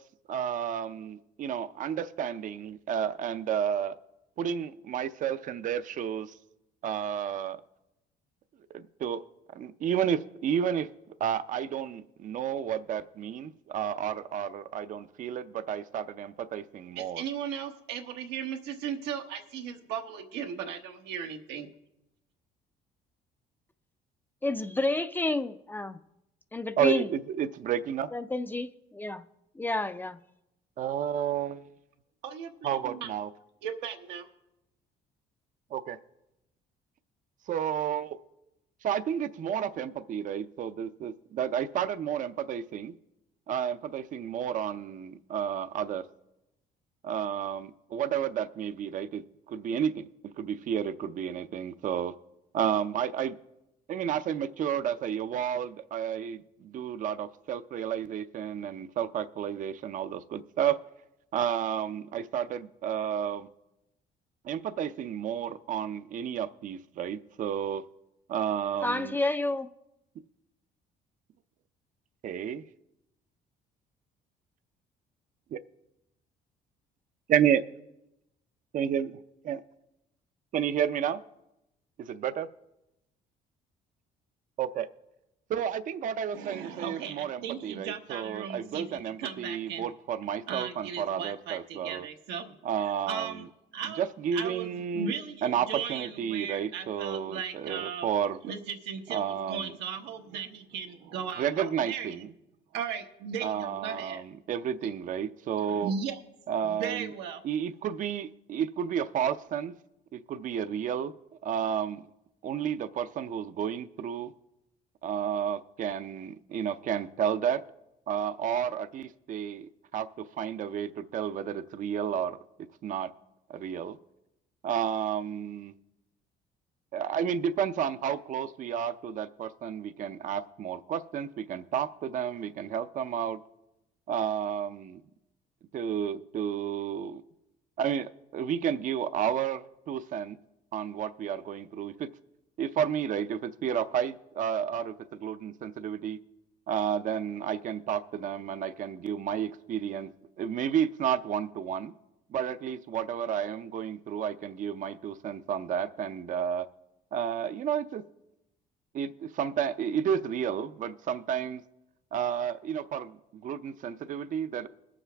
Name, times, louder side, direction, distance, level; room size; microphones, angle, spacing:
voice 1, 0.3-3.9 4.4-6.3 6.8-7.6 8.7-9.2 9.5-10.9 11.2-17.2 26.8-28.1 30.8-31.7 32.6-33.3 35.7-36.0 37.5-38.2 38.8-42.9 43.5-46.1 47.0-52.1 52.5-53.4 53.9-60.8 61.3-63.5 64.4-67.8 68.3-69.2 72.2-72.6 75.5-75.6 77.3-77.6 78.7-79.2 79.4-79.6 80.5-81.2 82.0-82.5 84.6-84.9 85.5-92.1 92.6-93.4 94.0-95.2 95.4-98.4 99.1-99.7 101.4-102.3 103.4-105.9 106.5-107.1 107.4-109.7 110.1-111.1 111.4-112.0 112.4-114.3 115.0-117.6 118.1-122.4 122.8-123.1 123.5-124.0 124.6-125.7 126.9-133.4 134.1-135.0 135.7-137.2 137.8-140.4 140.7-142.1 142.6-146.2 146.7-150.1 150.4-151.9 152.3-156.7 157.1-158.0 158.9-161.6 162.1-164.7, right 9 dB, 50° right, 0.6 m, -31 dB
voice 2, 17.0-21.7 32.2-33.1 33.6-34.3 86.3-89.9 90.5-93.4 93.7-94.0 94.3-98.1 98.4-102.1 102.7-104.2 105.7-106.2 106.6-107.4, right 7 dB, 90° right, 1.1 m, -37 dB
voice 3, 24.4-26.0 26.5-27.1 28.1-29.2 29.6-30.2 68.8-69.7, left 2 dB, 10° left, 0.4 m, -30 dB
21.5 x 7.1 x 3.4 m
cardioid pair, 110°, 17 cm